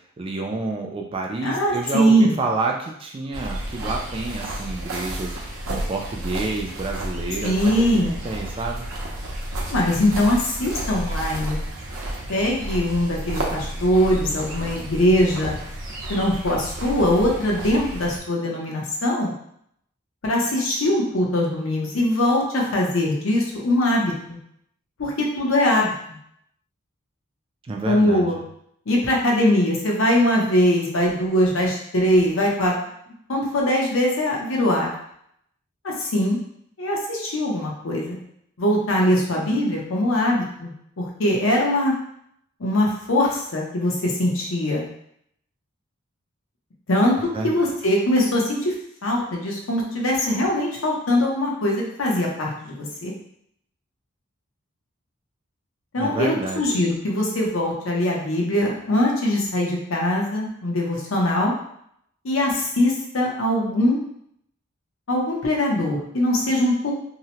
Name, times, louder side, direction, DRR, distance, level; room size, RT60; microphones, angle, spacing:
voice 1, 0.2-5.3 5.7-8.8 27.7-28.4 47.2-47.6 56.0-56.8, right 3 dB, 25° right, 1 dB, 0.3 m, -29 dB
voice 2, 1.4-2.4 7.4-8.2 9.7-11.6 12.3-15.5 16.1-19.3 20.2-24.4 25.0-25.9 27.9-28.4 28.9-32.8 33.3-34.9 35.8-36.4 36.8-38.2 38.6-40.7 41.0-41.9 42.6-44.8 46.9-48.7 49.0-53.1 55.9-61.5 62.2-64.0 65.1-66.9, left 1 dB, 80° left, -2 dB, 0.7 m, -21 dB
sound 1, 3.3-18.2, right 1 dB, 75° right, 0.6 m, -31 dB
2.8 x 2.1 x 2.8 m, 0.71 s
head